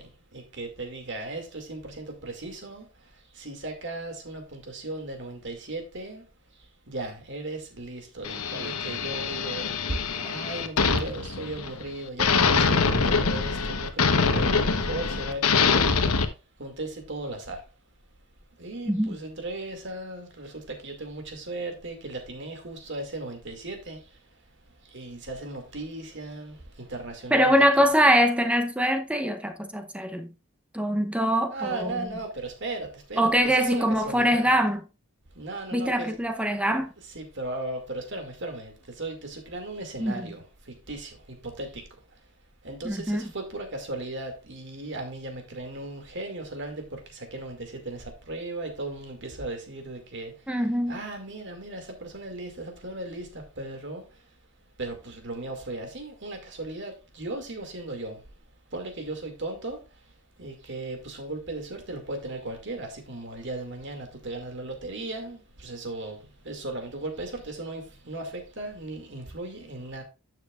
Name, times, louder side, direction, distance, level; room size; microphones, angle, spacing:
voice 1, 0.0-6.2 6.5-17.7 18.6-24.4 24.8-27.6 31.5-34.6 35.3-36.2 37.1-42.2 42.6-50.6 50.9-54.3 54.8-58.3 58.7-70.0, right 2 dB, 55° right, 2.3 m, -37 dB
sound 1, 8.2-11.9 12.2-16.2, left 5 dB, 85° left, 1.1 m, -24 dB
voice 2, 18.9-19.2 27.3-30.3 30.7-32.1 33.2-34.8 35.7-36.9 40.0-40.3 42.8-43.3 50.5-51.0, equal, 5° right, 0.7 m, -23 dB
11.0 x 6.9 x 2.4 m
head